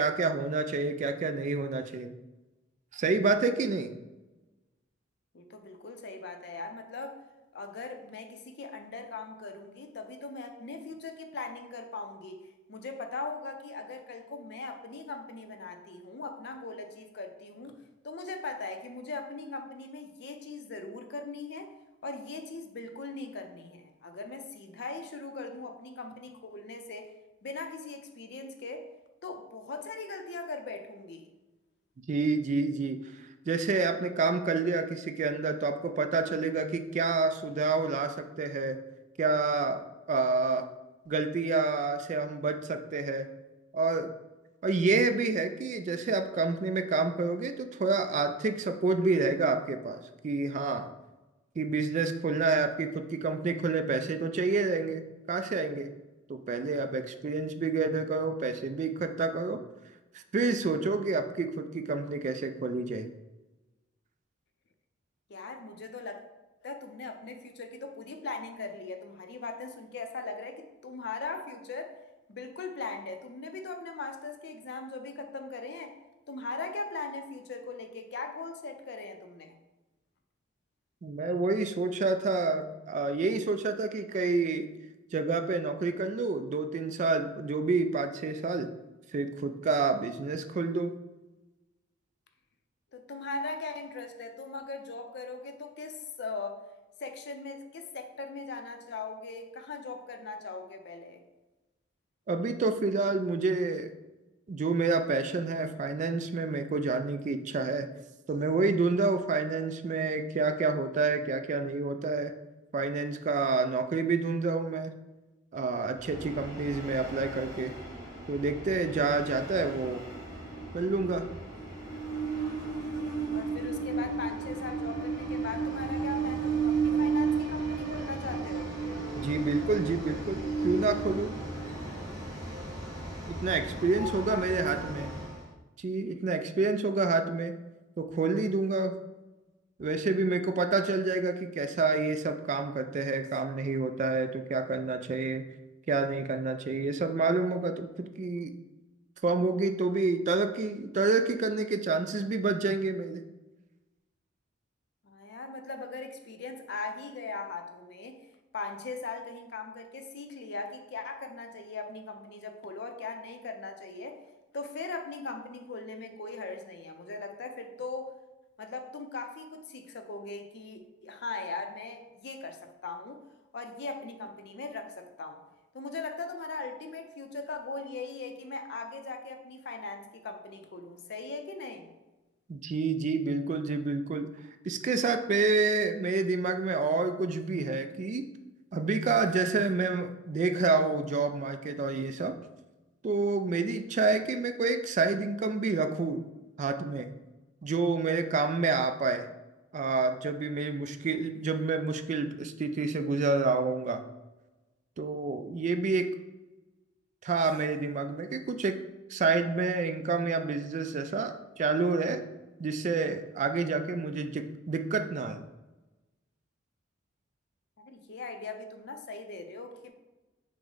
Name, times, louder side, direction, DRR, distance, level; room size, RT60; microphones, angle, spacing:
voice 1, 0.0-2.1 2.9-3.9 32.1-33.0 33.5-38.8 39.2-39.8 40.1-40.7 41.1-43.3 43.7-44.1 44.6-50.9 51.6-55.9 56.3-59.6 60.3-63.1 81.0-84.7 85.1-88.7 89.1-90.9 102.3-103.9 104.5-107.9 108.3-112.4 112.7-114.9 115.5-117.7 118.3-120.0 120.7-121.3 129.2-131.3 133.3-135.1 135.8-137.5 138.0-138.9 139.8-145.4 145.9-148.5 149.2-153.2 182.5-184.3 184.7-188.3 188.7-192.3 193.0-196.2 196.6-197.1 197.6-199.3 199.7-204.0 205.0-206.1 207.2-208.8 209.1-212.2 212.6-215.4, right 3 dB, 40° right, 9 dB, 0.3 m, -28 dB
voice 2, 5.3-7.2 7.5-12.4 12.7-17.8 18.0-21.7 22.0-27.1 27.4-28.9 29.2-31.3 65.3-66.2 66.6-72.0 72.3-75.9 76.3-79.6 92.9-96.6 97.0-101.2 123.3-128.7 133.7-134.4 134.7-135.1 155.0-158.2 158.5-164.2 164.5-168.1 168.6-173.2 173.5-175.4 175.7-181.9 217.8-219.9, left 3 dB, 60° left, 6 dB, 0.5 m, -39 dB
Train, 116.0-135.5, right 4 dB, 20° right, 1.1 m, -34 dB
5.9 x 2.1 x 3.8 m, 1.1 s
head